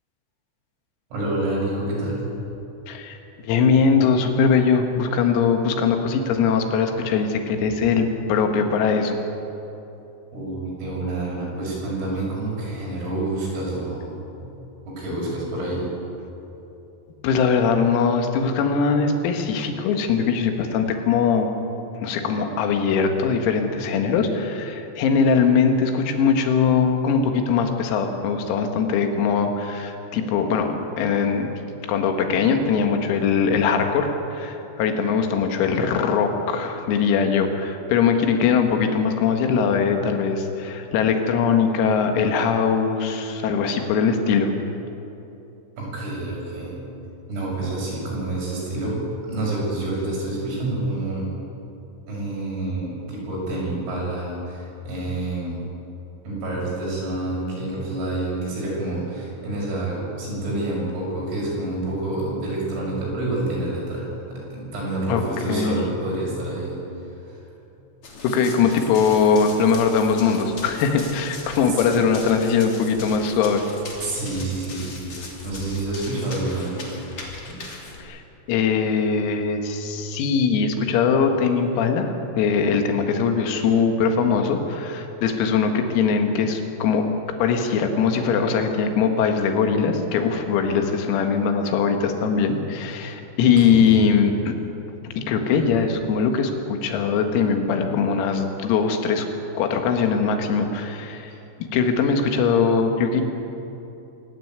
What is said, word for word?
Hola, Nico, ¿qué tal? Bien, bien, todo súper bello, buscando, buscando cositas nuevas para escuchar y sé que eres el propio para eso. Uy, de una, de una. Pues cuéntame cómo qué género buscas o, o qué buscas por ahí. Pues la verdad no estoy buscando nada en específico, siento que yo soy bastante como, no sé, como abierto a diferentes géneros. Generalmente escucho mucho como un poquito más pesado, me gusta bastante como tipo, bueno, en- cuando pequeño tenía mucho el, el hardcore. Ahorita me gusta mucho el rock, diría yo, pero me quiero inclinar un poquito más como hacia el lado de tal vez la electrónica, el house, algo así por el estilo. Ok, ok. No, pues así como ese estilo. No sé, pues yo ahorita estoy escuchando mu- eh, tipo Tame Impala, eh, Empire of the Sun, King of Lion, que sería como en esa sintonía un poco, que es como un poco de electrónica, pero igual tiene letra. Eh, También Rufus Ok, Du Sol podría estar ahí. ok, como tipo lo mejor de ambos mundos, como para hacer una transición un poquito más suave. Sí, sí, sí. No sé si has escuchado alguna vez. Eh, sí, he escuchado Tame Impala, eh, el tema que se volvió súper famoso. Después uno que tienen que es como que pareciera como si fuera, o sea, que tiene como vibes de gorilas, que uff, gorilas es una de mis bandas favoritas también. Ok. Y, y creo que ya es como lo que he escuchado de Tame Impala, como unas dos, tres, cuatro canciones máximo. Y creo que también he escuchado, creo que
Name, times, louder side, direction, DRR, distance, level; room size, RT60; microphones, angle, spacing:
voice 1, 1.1-2.3 10.3-14.1 14.4-14.5 14.9-15.9 45.8-46.8 47.3-49.0 49.2-51.3 52.1-55.6 56.2-66.8 67.3-67.4 71.4-71.8 74.0-77.0 77.5-77.6 93.4-94.0 101.3-101.4, right 2 dB, 70° right, -4 dB, 9.6 m, -28 dB
voice 2, 2.9-3.2 3.4-9.2 17.2-21.5 22.0-31.5 31.9-44.5 65.1-65.2 65.5-65.8 68.2-73.6 78.0-78.2 78.5-94.6 95.0-99.3 99.6-101.3 101.7-103.2, left 5 dB, 90° left, 5 dB, 4.5 m, -21 dB
Run, 68.0-78.0, left 3 dB, 35° left, 2.9 m, -39 dB
25.5 x 13.5 x 9.5 m, 2.9 s
omnidirectional pair, 6.0 m